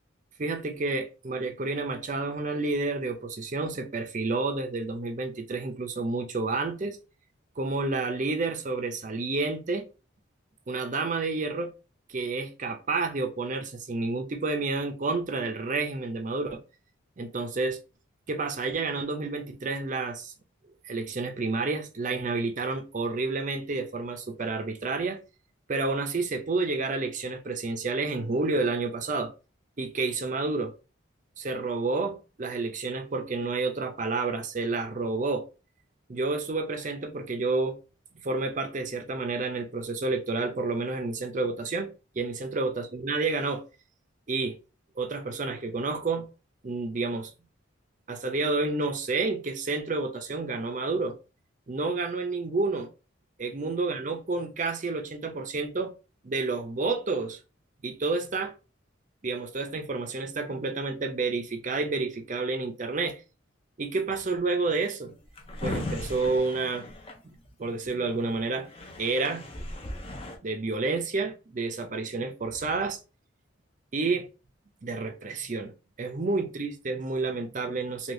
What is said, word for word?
Fíjate que María Corina Machado es una líder de oposición, se perfiló desde el dos mil veintitrés, incluso mucho antes, como la líder sobresaliente, una dama de hierro que es capaz de oponerse sin ningún tipo de miedo en contra del régimen de Maduro. Entonces, ¿qué pasa? Ella ganó en dos mil veintitrés las elecciones primarias, la inhabilitaron horriblemente y de forma súper arbitraria, pero aún así se pudo llegar a elecciones presidenciales en julio del año pasado. ¿Y qué hizo Maduro? Se robó las elecciones porque no hay otra palabra, se las robó. Yo estuve presente porque yo formé parte de cierta manera en el proceso electoral, por lo menos en mi centro de votación, y en mi centro de votación nadie ganó. Y otras personas que conozco, mm, digamos, hasta el día de hoy no sé en qué centro de votación ganó Maduro. No ganó en ninguno. Edmundo ganó con casi el ochenta por ciento de los votos. Y todo está, digamos, toda esta información está completamente verificada y verificable en Internet. ¿Y qué pasó luego de eso? Pues empezó una, por decirlo de alguna manera, era de violencia, de desapariciones forzadas y de represión. Es muy triste, es muy lamentable, no sé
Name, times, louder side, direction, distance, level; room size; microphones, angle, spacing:
voice 1, 0.4-7.0 7.6-9.9 10.7-11.7 12.1-16.6 17.2-17.8 18.3-20.3 20.8-25.2 25.7-29.3 29.8-30.7 31.4-35.4 36.1-37.8 38.1-43.6 44.3-44.6 45.0-46.3 46.6-47.3 48.1-51.2 51.7-52.9 53.4-55.9 56.2-57.4 57.8-58.5 59.2-63.2 63.8-65.2 65.6-66.9 67.2-68.7 69.0-69.5 70.4-73.0 73.9-74.3 74.8-75.7 76.0-78.1, right 3 dB, 40° right, 0.5 m, -30 dB
Drawer open or close, 65.1-67.9 68.4-68.5 68.6-70.4, left 1 dB, 30° left, 0.5 m, -37 dB
3.3 x 2.7 x 2.6 m
head